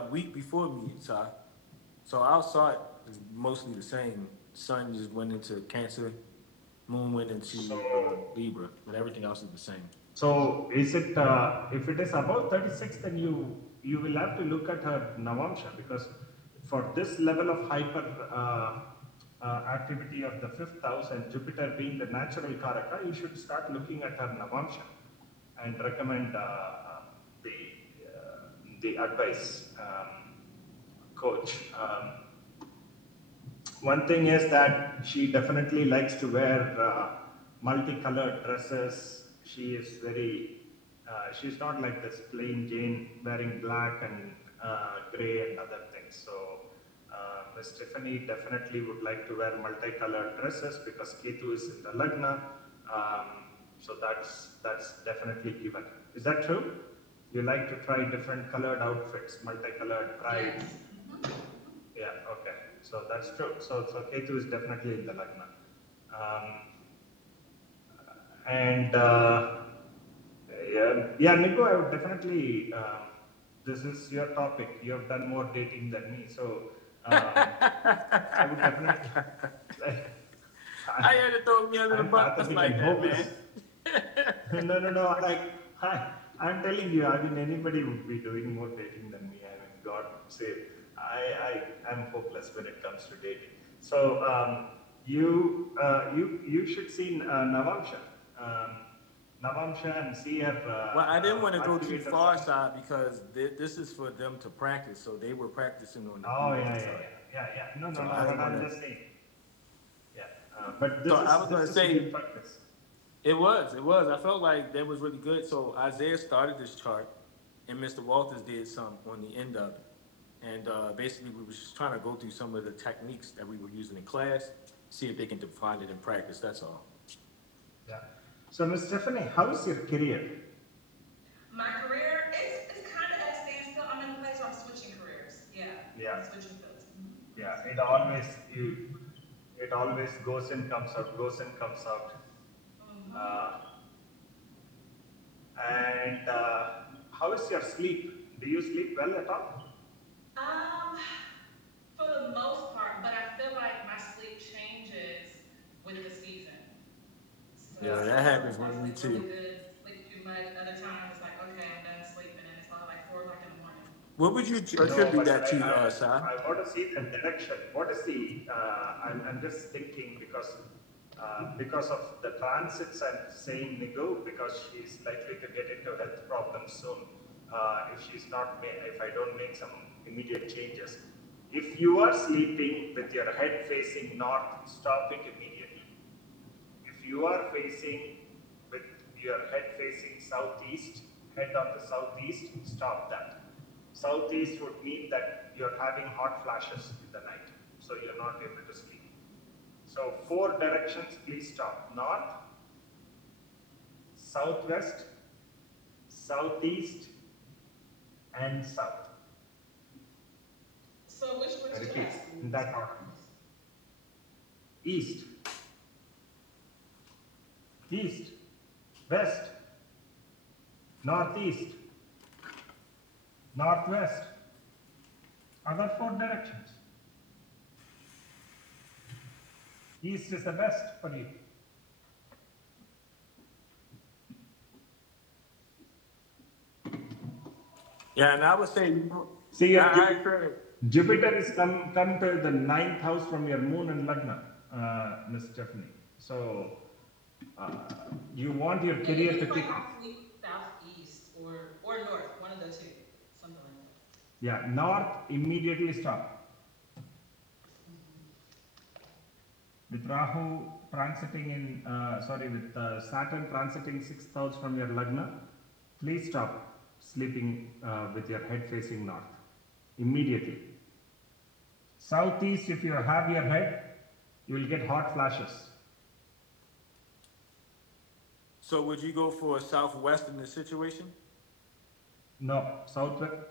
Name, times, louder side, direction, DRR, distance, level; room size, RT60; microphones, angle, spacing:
voice 1, 0.0-1.3 2.1-2.8 3.1-4.3 4.6-6.1 6.9-9.9 77.1-79.8 80.6-83.3 83.9-84.4 100.9-107.0 107.9-108.7 111.1-112.1 113.2-117.1 117.7-119.8 120.4-124.5 124.9-126.8 157.8-159.2 164.2-166.3 215.4-215.6 222.4-222.6 238.2-239.3 239.8-240.5 278.7-281.1, left 5 dB, 75° left, 15 dB, 0.6 m, -29 dB
voice 2, 7.5-8.1 10.2-13.5 13.8-15.5 15.9-16.0 16.7-18.7 19.4-20.3 20.8-21.2 21.6-23.2 23.5-24.7 25.6-27.0 27.4-27.7 28.8-30.0 31.2-32.0 33.8-34.7 35.0-37.1 37.6-38.9 39.6-40.4 41.1-41.9 42.3-44.2 44.6-45.5 46.3-46.5 47.1-47.4 47.9-48.2 48.5-50.7 51.2-51.6 51.9-52.4 52.9-53.2 54.0-54.1 54.6-54.7 55.2-55.5 56.2-56.6 57.3-59.0 59.4-60.5 62.0-62.5 62.9-63.8 64.1-65.2 66.1-66.6 68.5-69.4 70.5-73.0 73.7-74.5 74.8-76.6 77.0-77.3 78.3-78.9 79.8-79.9 80.9-81.1 81.9-83.2 84.5-85.4 85.8-86.0 86.4-88.9 89.4-89.6 89.8-90.0 90.4-90.5 91.0-92.2 93.2-93.3 93.9-94.6 95.1-95.5 95.8-97.8 98.4-98.7 99.4-102.0 106.2-107.1 107.3-108.9 110.2-110.3 110.6-111.3 111.9-112.2 127.9-128.0 128.6-130.2 136.0-136.2 137.4-138.2 138.5-138.7 139.7-142.0 143.1-143.5 145.6-146.7 147.2-147.9 148.4-149.4 157.8-158.0 164.9-165.1 165.4-165.8 166.2-167.3 167.7-170.4 171.2-172.0 172.4-172.7 173.0-173.2 173.5-175.1 175.5-176.4 176.8-176.9 177.5-177.8 178.1-179.5 180.1-180.9 181.5-184.4 184.8-185.0 185.6-185.7 187.0-188.1 189.2-189.9 190.3-190.8 191.4-191.7 191.9-192.3 192.8-193.2 194.0-195.2 195.6-196.6 197.3-197.4 197.9-198.3 200.0-202.2 204.3-204.8 206.3-206.8 208.3-208.9 211.9-212.0 212.4-212.9 214.9-215.0 217.9-218.1 219.1-219.3 221.0-221.5 223.6-224.1 225.7-226.4 230.0-230.7 231.0-231.2 237.2-237.3 239.6-240.0 240.8-244.3 244.7-245.4 245.7-245.8 246.3-246.7 247.6-247.8 248.1-249.8 254.4-255.0 255.3-256.2 259.9-260.6 260.9-264.0 264.4-265.3 266.0-266.5 267.2-267.6 267.8-269.2 270.0-270.4 272.1-273.7 274.5-275.3 282.4-282.6 283.0-283.3, left 1 dB, 20° left, 3 dB, 1.2 m, -31 dB
voice 3, 60.2-61.7 62.6-62.8 63.2-63.3 131.3-137.2 142.8-143.4 150.3-151.4 152.0-155.4 155.8-156.7 157.7-163.9 171.1-171.2 211.1-212.5 213.0-213.1 214.9-215.2 249.0-250.1 250.4-252.9 253.4-253.9 257.8-258.2, right 2 dB, 65° right, 1 dB, 6.0 m, -38 dB
18.5 x 15.5 x 3.3 m, 0.90 s
head